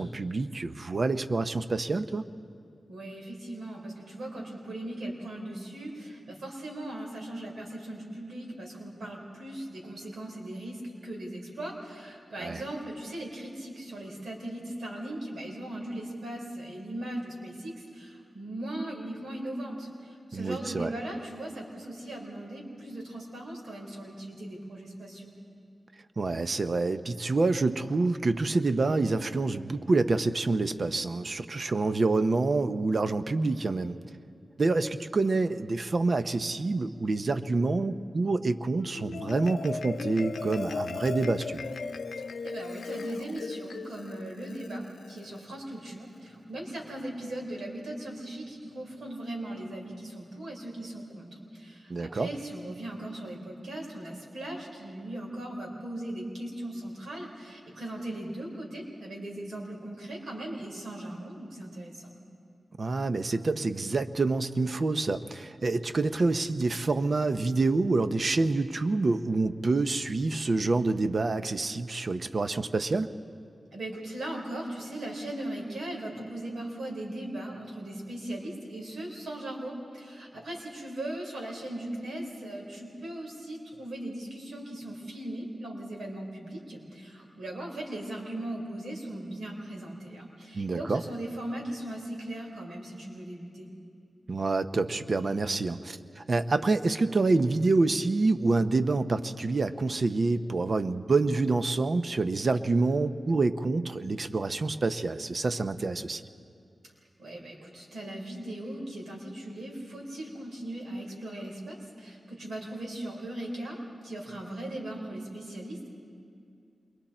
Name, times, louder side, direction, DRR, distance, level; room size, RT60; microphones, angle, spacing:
voice 1, 0.0-2.2 12.4-12.6 20.3-20.9 26.2-34.0 34.6-41.6 51.9-52.3 62.8-73.1 90.5-91.0 94.3-106.2, right 3 dB, 55° right, 10 dB, 0.8 m, -27 dB
voice 2, 2.9-25.3 42.1-62.1 73.7-93.7 107.2-113.8 114.0-115.9, right 1 dB, 85° right, -1 dB, 4.6 m, -38 dB
Marimba xylophone, 38.8-45.5, left 4 dB, 90° left, 0.7 m, -37 dB
28.0 x 23.0 x 4.4 m, 2.4 s
wide cardioid pair, 80°, 0 cm